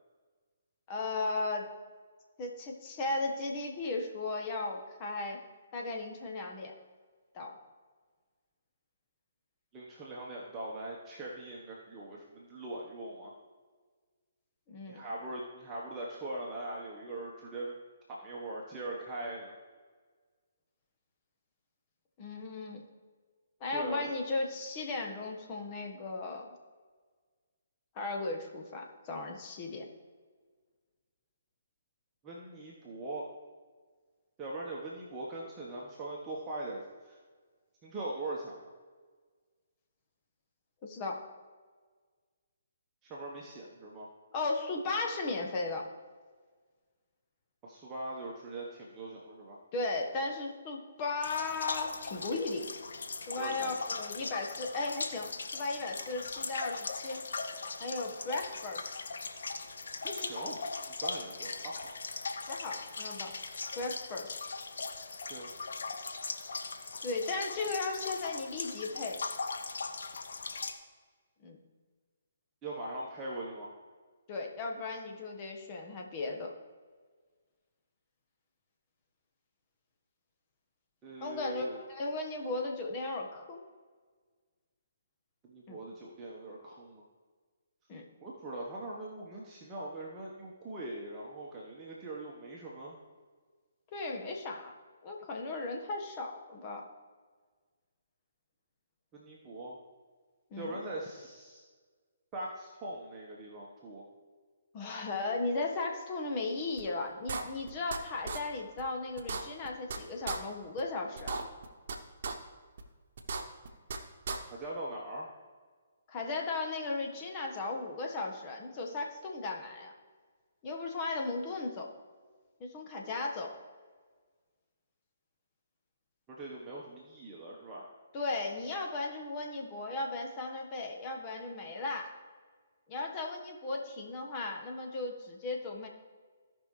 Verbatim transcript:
呃，这亲亲爱的 G D P 说要开大概凌晨两点到。凌晨两点到来 check in 该有个什么卵用啊？你嗯，还不是你还不是在车上，咱俩有一个人直接躺一会儿，接着开呢？嗯，那要不然对啊，你就七点钟从那个卡尔鬼出发，早上七点。温尼伯，要不然就温尼伯，干脆咱们稍微多花一点。停车有多少钱啊？不知道。上面没显示吗？哦，速八是免费的。啊，速八就是直接停就行了，是吧？对，但是速八挺贵的，速八要多少钱呢？一百四，哎，还行，速八一百四十七加二十七，还有 breakfast 还行，一般也就还好。还好，没有吧？breakfast 对，对，但是这个要现在你立即配，嗯，要马上拍过去吗？对，要不然你就得选它别的。我感觉呃，那温尼伯的酒店有点坑，温尼伯的嗯酒店有点坑吗？嗯，我也不知道他那儿为莫名其妙为什么又贵，然后感觉那个地儿又没什么。对，没啥，那可能就是人太少了吧，温尼伯，要不然嗯。在 Saxton 那个地方住。哇，你在萨克斯通就没意义了。你你知道卡加里到那个 Regina 才几个小时吗？五个小时。他家到哪儿？卡加到那个 Regina 只要五个小时，你走萨克斯通干嘛呀？你又不是从埃德蒙顿走，你从卡加走。说这就没有什么意义了，是吧？对，你要不然就是温尼伯，要不然 Thunder Bay，要不然就没啦。你要是在温尼伯停的话，那么就直接走美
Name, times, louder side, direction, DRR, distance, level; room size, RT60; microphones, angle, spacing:
voice 1, 0.9-1.7 2.4-5.4 5.7-6.7 7.3-7.5 14.7-15.0 22.2-22.8 23.6-26.4 27.9-29.9 40.8-41.2 44.3-45.9 49.7-52.7 53.3-57.2 57.8-58.9 60.2-60.3 62.5-63.3 63.7-64.5 67.0-69.2 71.4-71.6 74.3-76.5 81.2-83.6 85.7-85.8 87.9-88.0 93.9-94.7 95.0-96.9 100.5-100.8 104.7-111.4 116.1-119.9 120.6-121.9 122.6-123.5 128.1-132.1 132.9-135.9, left 3 dB, 30° left, 2 dB, 1.4 m, -36 dB
voice 2, 9.7-13.3 14.9-17.7 18.1-19.5 23.7-24.1 32.2-33.3 34.4-37.2 37.8-38.7 43.0-44.1 47.6-49.6 53.4-53.8 60.0-60.6 61.0-61.9 65.3-65.5 72.6-73.7 81.0-81.8 85.4-87.0 88.2-93.0 99.1-99.8 100.6-101.7 102.3-104.0 114.5-115.3 126.3-127.9, right 2 dB, 20° right, -4 dB, 1.2 m, -41 dB
sound 1, 51.2-70.7, left 4 dB, 70° left, 0.8 m, -39 dB
sound 2, 106.8-106.9 107.3-108.0 108.3-108.4 108.8-108.9 109.2-110.0 110.3-110.4 110.8-110.9 111.2-112.0 112.2-112.3 112.8-112.9 113.2-114.0 114.3-114.4, right 4 dB, 55° right, 1.0 m, -36 dB
16.5 x 5.5 x 3.3 m, 1.5 s
figure-of-eight pair, 135°, 0 cm